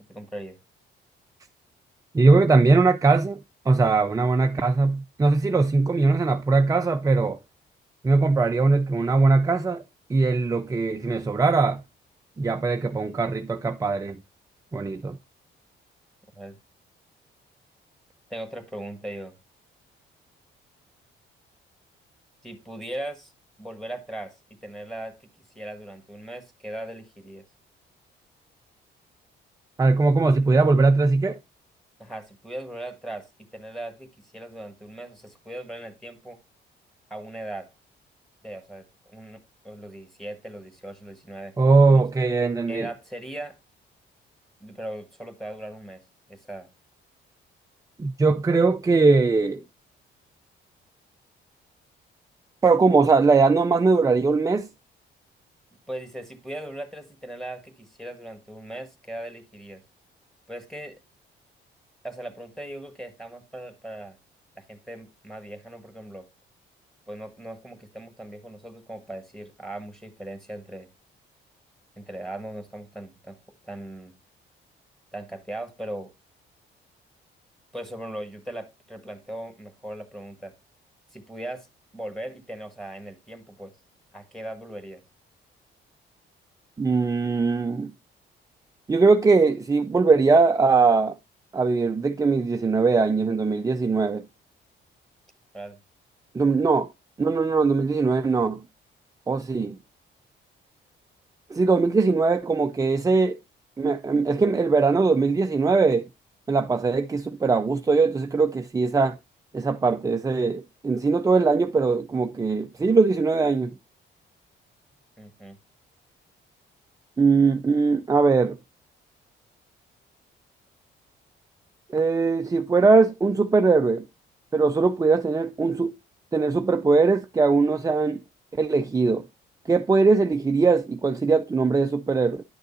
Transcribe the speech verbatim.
¿Qué comprarías? Y yo creo que también una casa, o sea, una buena casa. No sé si los cinco millones en la pura casa, pero yo me compraría una, una buena casa y el, lo que si me sobrara, ya para que ponga un carrito acá padre, bonito. A ver, tengo otra pregunta yo. Si pudieras volver atrás y tener la edad que quisieras durante un mes, ¿qué edad elegirías? A ver, como, como si pudiera volver atrás y qué. Ajá, si pudieras volver atrás y tener la edad que quisieras durante un mes, o sea, si pudieras volver en el tiempo a una edad, de, o sea, un- los diecisiete, los dieciocho, los diecinueve, Oh, ok, ya ¿qué entendí. edad sería? Pero solo te va a durar un mes, esa. Yo creo que, pero como, o sea, la edad nomás me duraría un mes. Pues dice, si pudieras volver atrás y tener la edad que quisieras durante un mes, ¿qué edad elegirías? Pues es que, o sea, la pregunta yo creo que está más para, para la gente más vieja, ¿no? Por ejemplo, pues no, no es como que estemos tan viejos nosotros como para decir, ah, mucha diferencia entre, entre edad, no, no estamos tan, tan, jo- tan, tan cateados, pero, pues, por ejemplo, yo te la replanteo mejor la pregunta. Si pudieras volver y tener, o sea, en el tiempo, pues, ¿a qué edad volverías? Mm, yo creo que sí volvería a, a vivir de que mis diecinueve años, en dos mil diecinueve. ¿Verdad? No, no, no, no, no, en dos mil diecinueve no. O sí. Sí, dos mil diecinueve como que ese, me- em, es que el verano de dos mil diecinueve me la pasé de que súper a gusto yo, entonces creo que sí, esa, esa parte, ese, en sí no todo el año, pero como que sí, los diecinueve años. Ujú. Mm, mm, a ver, eh, si fueras un superhéroe, pero solo pudieras tener, un, su- tener superpoderes que aún no se han elegido, ¿qué poderes elegirías y cuál sería tu nombre de superhéroe?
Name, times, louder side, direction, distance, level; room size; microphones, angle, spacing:
voice 1, 0.1-0.6 16.3-16.6 18.3-19.3 22.4-23.3 23.6-25.3 25.5-27.5 32.0-36.4 37.1-37.7 38.4-41.5 41.9-42.0 42.7-43.5 44.6-46.0 46.3-46.7 55.9-59.8 60.5-61.0 62.0-64.2 64.5-66.3 67.1-70.9 72.0-73.4 73.6-74.2 75.1-76.1 77.7-80.5 81.1-81.7 81.9-83.7 84.1-85.0 95.5-95.8 115.2-115.6, right 1 dB, ahead, 1.6 m, -38 dB
voice 2, 2.1-7.4 8.0-9.8 10.1-11.8 12.4-14.2 14.7-15.2 29.8-31.4 41.6-42.9 48.0-49.6 52.6-54.7 86.8-87.9 88.9-91.2 91.5-94.3 96.3-96.9 97.2-98.6 99.3-99.8 101.5-103.4 103.8-106.0 106.5-109.2 109.5-113.7 117.2-118.6 121.9-124.1 124.5-126.0 126.3-128.2 128.5-129.3 129.7-132.4, right 4 dB, 15° right, 0.4 m, -21 dB
10.5 x 6.5 x 2.6 m
cardioid pair, 90°, 20 cm